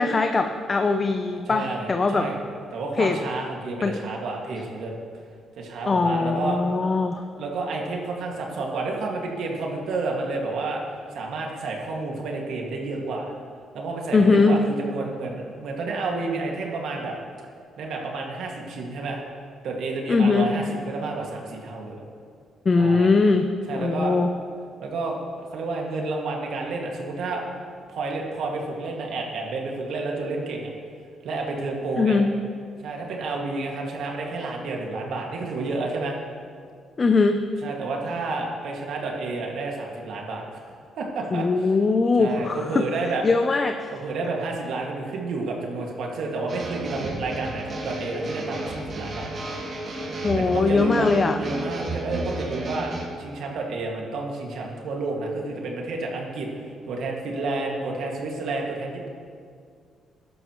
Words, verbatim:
คล้ายๆกับ อาร์ โอ วี ป่ะแต่ว่าแบบแต่ว่าความช้าของเกมมันช้ากว่าเพจเลยจะช้ากว่าแล้วก็แล้วก็ไอเทมค่อนข้างซับซ้อนกว่าด้วยความมันเป็นเกมคอมพิวเตอร์มันเลยแบบว่าสามารถใส่ข้อมูลเข้าไปในเกมได้เยอะกว่าแล้วพอไปใส่เยอะกว่าคือจำนวนเหมือนเหมือนตอนนี้ อาร์ โอ วี มีไอเทมประมาณแบบในแบบประมาณห้าสิบชิ้นใช่ไหมเติร์ดเอจะมีประมาณหนึ่งร้อยห้าสิบก็จะมากกว่า สามสี่ เท่าเลยอืมใช่แล้วก็แล้วก็เขาเรียกว่าเงินรางวัลในการเล่นอ่ะสมมติถ้าพอยเล่นพอไปฝึกเล่นนะแอบแอบไปไปฝึกเล่นแล้วจนเล่นเก่งและเอาไปเทิร์นโปรเนี่ยใช่ถ้าเป็น อาร์ โอ วี นะครับชนะได้แค่ล้านเดียวหนึ่งล้านบาทนี่ก็ถือว่าเยอะแล้วใช่ไหมอือฮึใช่แต่ว่าถ้าไปชนะ .A อ่ะได้สามสิบล้านบาทโอ้ใช่เผลอได้แบบเยอะมากเผลอได้แบบห้าสิบล้านมันขึ้นอยู่กับจำนวนสปอนเซอร์แต่ว่าไม่เคยมีรายการไหนของ .A แล้วที่ได้ตังค์สามสิบล้านบาทโอ้เยอะมากเลยอ่ะเยอะมากจะได้ต้องไปดูว่าชิงแชมป์ .A มันต้องชิงแชมป์ทั่วโลกนะก็คือจะเป็นประเทศจากอังกฤษตัวแทนฟินแลนด์ตัวแทนสวิตเซอร์แลนด์ตัวแทน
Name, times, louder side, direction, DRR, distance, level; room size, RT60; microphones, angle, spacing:
voice 1, 0.0-2.3 3.0-3.2 3.8-4.0 5.9-7.2 14.1-14.6 20.1-20.6 22.7-23.5 23.8-24.3 32.0-32.3 37.0-37.4 41.3-42.8 43.2-43.9 50.2-51.4, left 3 dB, 35° left, 6 dB, 0.6 m, -21 dB
voice 2, 1.5-2.4 2.7-5.0 5.6-6.6 7.4-10.8 11.1-13.3 13.7-17.1 17.8-19.2 19.6-22.0 22.8-23.1 23.7-24.2 24.8-27.4 27.9-30.7 31.2-32.2 32.8-36.2 37.6-40.6 41.0-41.5 42.2-43.2 43.9-49.3 50.4-51.1 51.4-59.1, right 3 dB, 75° right, 0 dB, 2.0 m, -30 dB
sound 1, 46.5-53.0, right 2 dB, 45° right, 2.2 m, -33 dB
14.5 x 12.0 x 3.1 m, 2.2 s
cardioid pair, 90°, 0 cm